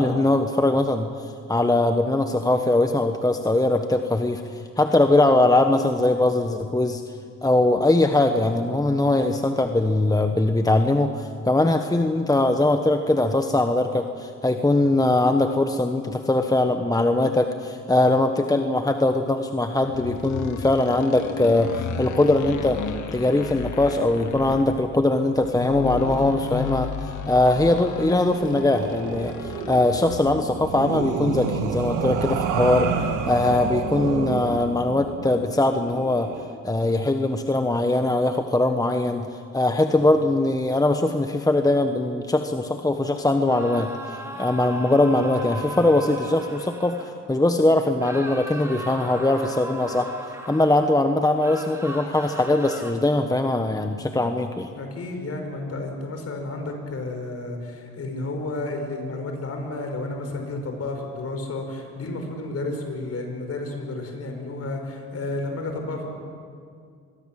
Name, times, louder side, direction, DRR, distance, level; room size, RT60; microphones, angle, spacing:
voice 1, 0.0-7.0 7.4-22.8 23.1-32.9 33.3-36.3 36.6-39.3 39.5-50.1 50.5-54.7, left 2 dB, 10° left, 6 dB, 1.3 m, -21 dB
sound 1, 19.7-30.5, left 7 dB, 75° left, 1.8 m, -33 dB
sound 2, 27.6-36.5, right 6 dB, 85° right, 2.3 m, -30 dB
sound 3, 43.5-47.1 48.0-50.9 51.4-52.9, right 1 dB, 10° right, 3.9 m, -37 dB
voice 2, 54.7-66.1, left 2 dB, 55° left, 4 dB, 5.7 m, -31 dB
24.5 x 21.0 x 7.7 m, 2.3 s
cardioid pair, 90°, 30 cm